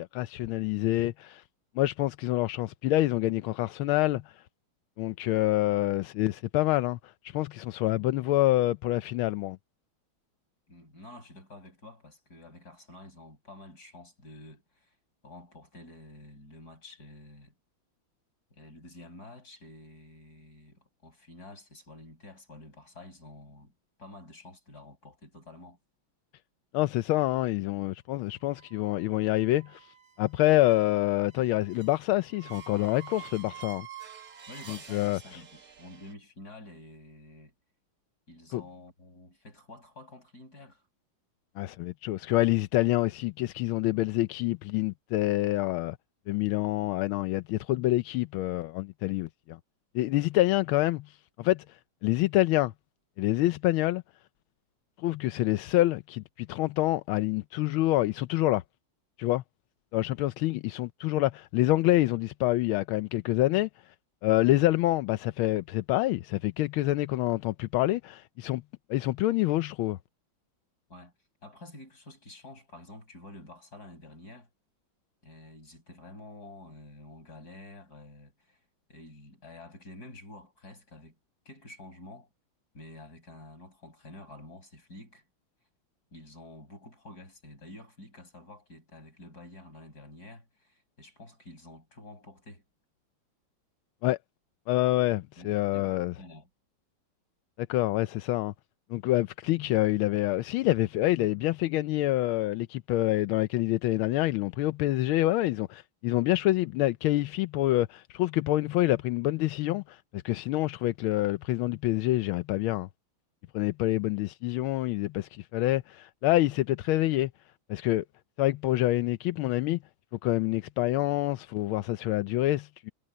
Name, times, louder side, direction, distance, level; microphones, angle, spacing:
voice 1, 0.0-1.4 1.8-4.3 5.0-9.6 26.7-29.9 30.2-33.9 34.7-35.2 38.5-38.6 41.6-46.0 46.3-49.6 49.9-52.7 53.2-54.0 55.0-58.6 59.2-59.4 59.9-63.9 64.2-68.6 68.9-70.0 94.0-94.2 94.7-96.1 97.6-98.5 98.9-112.9 113.5-117.3 117.7-118.0 118.4-119.8 120.2-122.9, left 16 dB, 85° left, 1.5 m, -27 dB
voice 2, 10.7-15.0 15.2-17.5 18.5-23.7 24.0-25.8 34.5-37.5 38.3-40.9 70.9-71.1 71.4-74.5 75.2-78.6 78.9-81.2 81.5-82.3 82.7-85.2 86.1-92.6 95.4-96.5, left 2 dB, 45° left, 7.7 m, -49 dB
sound 1, 28.4-36.1, right 9 dB, 45° right, 2.1 m, -49 dB
omnidirectional pair, 2.2 m